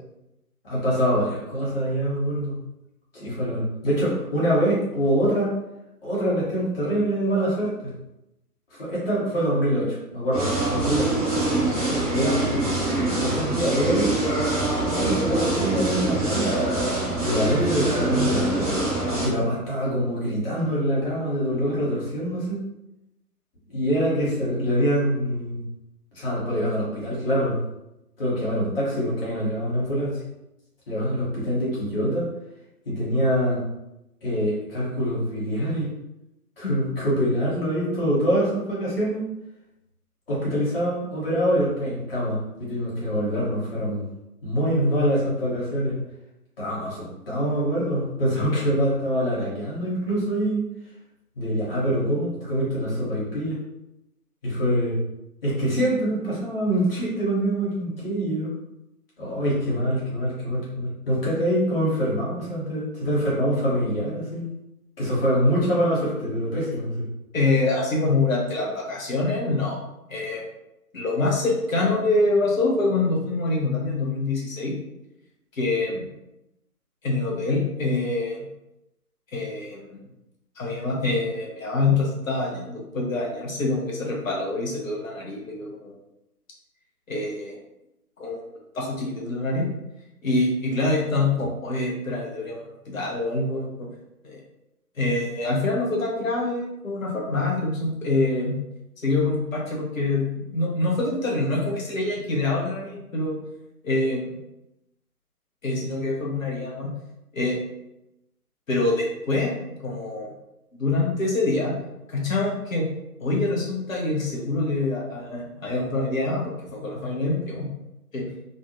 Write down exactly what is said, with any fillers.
Ha pasado varias cosas, ya me acuerdo. Sí, fueron. De hecho, una vez hubo otra, otra cuestión terrible de mala suerte. Fue, esta fue dos mil ocho, me acuerdo. La mamá estaba como gritando en la cama de dolor, retorciéndose. Y era que se le habían. O sea, no podía llevar al hospital, claro. Tuve que llevar un taxi porque ahí no llevaba una ambulancia. Llevaban al hospital de Quillota y tenía eh, cálculos biliares. Tuvieron que operarlo ahí todo, todas esas vacaciones. Hospitalizado, operado y después en cama. Y tuvimos que volvernos, fueron muy malas esas vacaciones. Estábamos asustados, me acuerdo. Pensamos que el papá estaba laraqueando incluso ahí. De ya, ah, pero ¿cómo? Te comiste una sopa y pilla. Y fue. Es que siempre me pasaba un chiste con mi mamá quinquillo. Ay, qué mal, qué mal, qué mal, qué mal. Nunca te hay como enfermado, o sea, te, se te ha enfermado un familiar, así. Que eso fue mucha mala suerte, pero pésimo, sí. Eh, así como durante las vacaciones, no. Eh, lo más cercano que pasó fue cuando fuimos a Gringolandia en dos mil dieciséis, que en el hotel eh, eh, a mi mamá, eh, mi mamá mientras se estaba bañando, después de bañarse, como que se resbaló y se pegó en la nariz, le quedó como, eh, como un tajo chiquitito en la nariz. Y, y claro, estaban como, oye, espera, que deberíamos ir al hospital o algo. Como, eh, eh, al final no fue tan grave, fue una farmacia, eh, se quedó con un parche porque no, no fue tan terrible, no es como que se le haya quedado la nariz, pero eh, eh, sino que fue una herida, ¿no? Eh, pero después, como durante ese día, cachamos que, oye, resulta que el seguro que había comprado mi tía, porque fue con la familia de mi primo, eh,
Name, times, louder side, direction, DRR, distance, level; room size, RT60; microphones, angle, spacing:
voice 1, 0.6-2.5 3.1-5.6 6.0-7.9 8.7-11.4 12.1-12.5 13.2-14.2 14.8-16.5 17.2-18.7 19.2-22.6 23.7-25.6 26.1-27.6 28.2-30.2 30.9-32.3 32.8-33.6 34.2-35.9 36.6-39.3 40.3-44.0 44.4-46.0 46.6-50.6 51.3-53.6 54.4-55.0 55.4-58.5 59.2-64.5 65.0-67.1, equal, 35° left, -7 dB, 1.2 m, -25 dB
sound 1, 10.3-19.3, right 2 dB, 25° right, 0.6 m, -24 dB
voice 2, 67.3-69.8 70.1-70.4 70.9-74.7 75.5-76.1 77.0-78.5 79.3-80.0 80.6-85.9 87.1-87.6 88.2-88.5 88.7-89.7 90.2-93.9 94.2-94.4 95.0-98.5 99.0-100.2 100.5-103.4 103.8-104.2 105.6-106.9 107.3-107.6 108.7-109.5 109.8-110.3 110.8-111.7 112.1-112.9 113.2-117.7 118.1-118.3, left 2 dB, 55° left, -2 dB, 1.0 m, -25 dB
3.3 x 2.1 x 2.7 m, 0.90 s
figure-of-eight pair, 140°, 47 cm